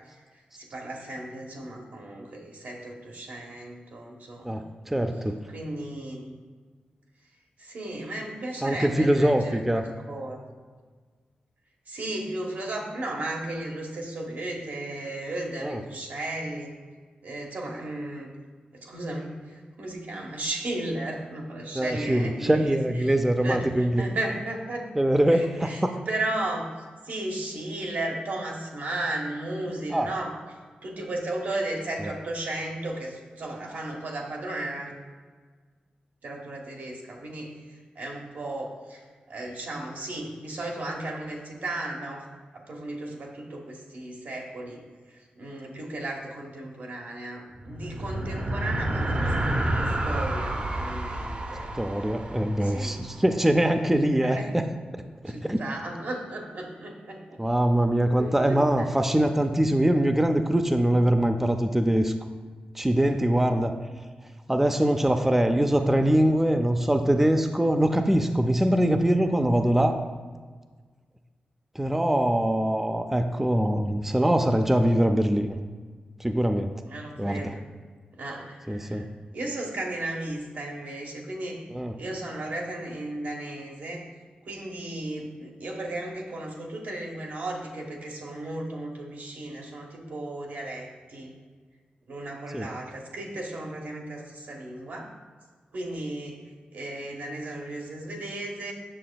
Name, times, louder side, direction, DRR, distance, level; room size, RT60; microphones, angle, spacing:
voice 1, 0.1-4.7 5.5-6.3 7.6-10.4 11.9-16.7 17.2-18.3 18.7-24.8 25.3-26.7 27.0-34.9 36.2-42.3 42.5-51.7 52.6-53.0 54.2-54.5 55.3-57.4 58.2-58.9 76.9-77.6 78.1-79.0 79.3-81.6 82.0-84.0 84.4-91.3 92.1-95.1 95.7-98.7, right 1 dB, 75° right, -1 dB, 1.1 m, -35 dB
voice 2, 4.4-5.4 8.6-9.8 15.6-15.8 21.7-24.0 25.0-25.9 29.9-30.1 51.8-54.7 55.2-55.6 57.4-62.1 62.8-63.7 64.5-70.0 71.8-75.6 76.2-76.8 77.2-77.5 78.7-79.1 81.7-82.0 92.5-92.7, right 1 dB, 10° right, 6 dB, 0.4 m, -23 dB
sound 1, 47.5-53.3, right 1 dB, 40° right, 0.7 m, -29 dB
7.5 x 6.1 x 2.3 m, 1.5 s
cardioid pair, 50°, 3 cm